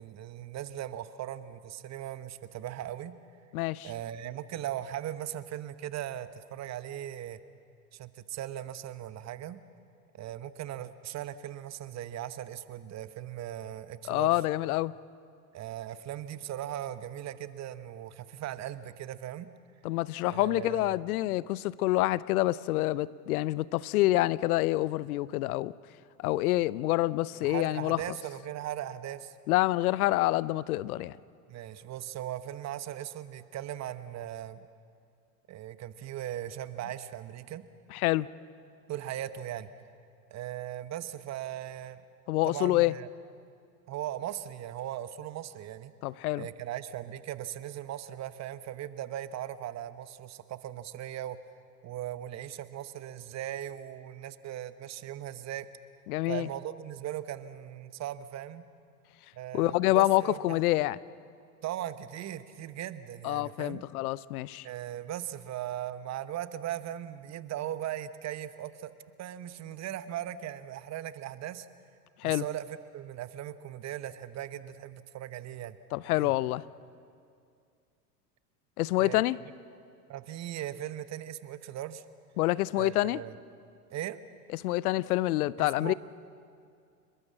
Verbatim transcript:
نازلة مؤخرا في السينما مش متابعها قوي. ماشي. آه، يعني ممكن لو حابب مثلا فيلم كده تتفرج عليه عشان تتسلى مثلا ولا حاجة. آه، ممكن ارشح لك فيلم مثلا زي عسل اسود، آه، فيلم آه، اكس اه ده لارج. جميل قوي. آه، افلام دي بصراحة جميلة جدا وخفيفة على القلب كده، فاهم؟ طب ما تشرحهم لي كده، آه، اديني قصة كل واحد كده بس ب... بت... يعني مش بالتفصيل، يعني كده ايه اوفر فيو كده، او او ايه مجرد بس ايه حرق يعني احداث ولا ملخص. كده حرق احداث؟ لا من غير حرق على قد ما تقدر يعني. ماشي، بص، هو فيلم عسل اسود بيتكلم عن آه، آه، كان في شاب عايش في امريكا حلو. طول حياته يعني. آه، بس ف طب هو اصوله طبعا ايه؟ هو مصري، يعني هو اصوله مصري يعني. طب حلو. آه، كان عايش في امريكا بس نزل مصر بقى، فاهم؟ فبيبدأ بقى يتعرف على مصر والثقافة المصرية و... و... والعيشة في مصر ازاي، والناس بتمشي يومها ازاي. جميل. فالموضوع بالنسبة له كان صعب، فاهم؟ آه، ويواجه بقى بس مواقف كوميدية يعني. طبعا كتير كتير جدا اه يعني، فهمت فاهم؟ خلاص ماشي. آه، بس فمع الوقت بقى، فاهم، بيبدأ هو بقى يتكيف اكتر، فاهم؟ مش من غير احمرك يعني، احرق لك الاحداث. بس حلو. هو لا، فيلم من الافلام الكوميديه اللي هتحبها جدا، تحب تتفرج عليه يعني. طب حلو والله. اسمه ايه آه، تاني؟ في فيلم تاني اسمه اكس لارج. بقول لك اسمه ايه تاني؟ آه، ايه اسمه ايه تاني الفيلم اللي بتاع اسمه الامريكي؟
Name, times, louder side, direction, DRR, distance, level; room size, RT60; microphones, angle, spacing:
voice 1, 0.0-3.1 3.8-7.4 7.9-9.6 10.1-14.4 15.5-19.5 20.2-21.0 27.4-29.3 31.5-34.7 35.5-37.6 38.9-39.7 40.3-42.0 42.4-43.1 43.9-45.9 46.4-51.4 51.8-55.7 56.3-58.6 59.3-60.6 61.6-63.8 64.6-68.9 69.2-71.7 72.2-75.8 76.2-76.3 79.0-79.2 80.1-82.0 82.7-83.3 83.9-84.2 85.6-85.9, right 12 dB, 35° right, 13 dB, 1.1 m, -38 dB
voice 2, 3.5-3.9 14.1-14.9 19.8-25.7 26.2-28.0 29.5-31.2 37.9-38.3 42.3-42.9 46.0-46.5 56.1-56.5 59.5-61.0 63.2-64.7 72.2-72.4 75.9-76.6 78.8-79.4 82.4-83.2 84.6-85.9, left 17 dB, 60° left, 21 dB, 0.7 m, -27 dB
27.5 x 22.0 x 7.5 m, 2.3 s
hypercardioid pair, 90°, 49 cm